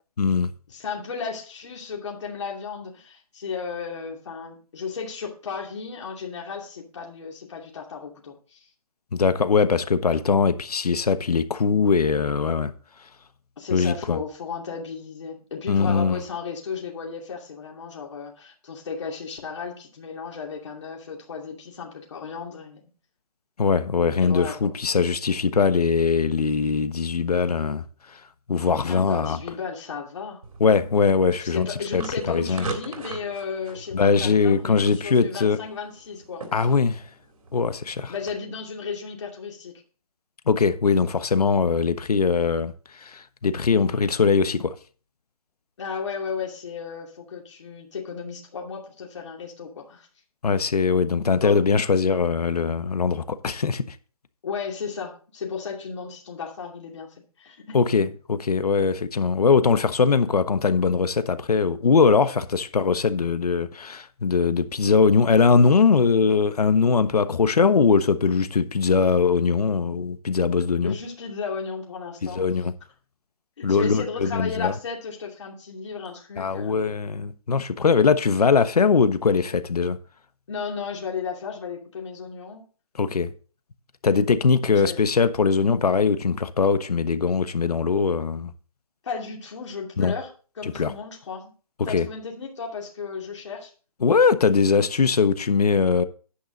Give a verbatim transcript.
Mmh. C'est un peu l'astuce quand tu aimes la viande. C'est, heu, enfin, je sais que sur Paris, en général, c'est pas le c'est pas du tartare au couteau. D'accord, ouais, parce que pas le temps, et puis ci et ça, puis les coûts, et heu, ouais, ouais, C'est ça, logique, quoi. faut faut rentabiliser. Et puis pour avoir Mmh. bossé en resto, je les voyais faire. C'est vraiment genre, heu, ton steak haché charal qui te mélange avec un œuf, heu, trois épices, un peu de coriandre et Ouais, ouais, rien et de voilà, fou, quoi. puis ça justifie pas les les dix-huit balles, heu, ou voire vingt quinze à à dix-huit balles, ça va. ouais, ouais, ouais, je suis C'est pas gentil parce je qu'avec ne le prix sais pas où tu parisien, vis, mais heu, chez moi, Bah, les j'ai Afghans, quand on est j'ai pu sur du être, heu vingt-cinq vingt-six, quoi. ah ouais! Oh, c'est cher. Bah, j'habite dans une région hyper touristique. OK, oui, donc forcément, heu, les prix, heu, les prix ont pris le soleil aussi, quoi. Ah ouais, ouais, ouais, c'est, heu, faut que tu t'économises trois mois pour te faire un resto, quoi. Ouais, c'est oui, donc tu as intérêt de bien Donc choisir, heu, le l'endroit, quoi. ouais, c'est ça. C'est pour ça que tu demandes si ton tartare, il est bien fait. OK, OK, ouais, effectivement. Ouais, autant le faire soi-même, quoi, quand tu as une bonne recette après, ou ou alors faire ta super recette de de de de pizza oignon. Elle a un nom, heu, un nom un peu accrocheur, ou elle s'appelle juste pizza oignon, euh, ou pizza à bosse d'oignon? Juste pizza oignon pour Pizza l'instant. oignon. Je Lo vais essayer lo de le retravailler la Lonza. recette, je te ferai un petit livre, un truc, Ah heu ouais. Non, je suis prêt, mais là, tu vas la faire ou du coup elle est faite déjà? non, non, je vais aller la faire, je vais aller couper mes oignons. OK. T'as des techniques, heu, Je spéciales pour les oignons, pareil, où tu ne pleures pas, où tu mets des gants, où tu mets dans l'eau, heu? Pas du tout, je Non, pleure, tu comme tout le pleures. monde, je crois. T'as OK. trouvé une technique, toi? Parce que je cherche. Ouais, t'as des astuces où tu mets, heu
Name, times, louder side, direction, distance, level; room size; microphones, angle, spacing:
voice 1, 0.2-0.5 9.1-12.7 13.7-14.2 15.7-16.2 23.6-27.8 28.1-28.2 28.5-29.4 30.6-31.7 31.9-32.0 32.3-32.7 33.9-35.6 36.5-37.0 37.5-38.1 40.5-44.7 50.4-54.0 57.7-70.9 72.2-72.7 73.6-74.7 76.4-80.0 82.9-83.3 84.0-88.5 90.0-90.1 90.6-90.9 91.9-92.1 94.0-96.0, left 5 dB, 85° left, 1.2 m, -21 dB
voice 2, 0.7-8.7 13.6-22.9 24.2-24.5 28.8-30.4 31.4-36.5 38.1-39.8 45.8-50.1 51.4-51.6 54.4-57.1 57.4-57.8 70.8-72.4 73.6-76.7 80.5-82.7 84.7-85.1 89.0-90.3 90.6-91.5 91.8-93.7, left 5 dB, 50° left, 2.6 m, -34 dB
sound 1, 30.4-38.3, right 3 dB, 75° right, 3.4 m, -41 dB
10.0 x 8.5 x 4.0 m
hypercardioid pair, 170°, 19 cm